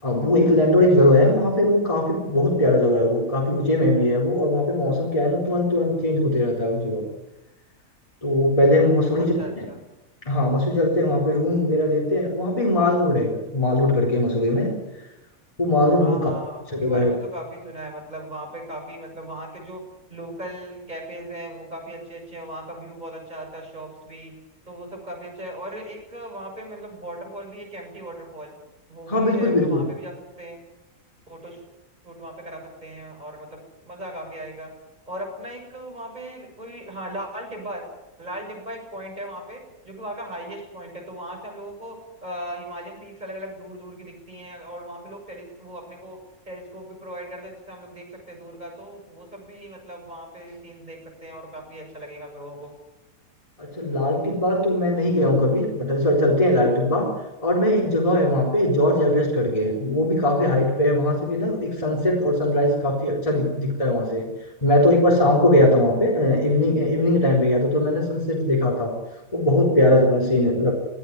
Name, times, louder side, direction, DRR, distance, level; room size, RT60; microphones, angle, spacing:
voice 1, 0.0-7.0 8.2-9.3 10.2-14.7 15.6-16.3 16.7-17.1 29.1-29.9 53.6-64.3 64.6-69.0 69.3-70.8, left 1 dB, 20° left, -2 dB, 4.1 m, -20 dB
voice 2, 8.9-9.8 16.0-19.8 20.1-24.3 24.7-28.5 28.9-30.6 31.3-31.6 32.0-34.7 35.1-37.8 38.2-46.2 46.5-52.7, right 1 dB, 30° right, 1 dB, 7.2 m, -38 dB
23.5 x 14.5 x 9.7 m, 1.0 s
omnidirectional pair, 1.5 m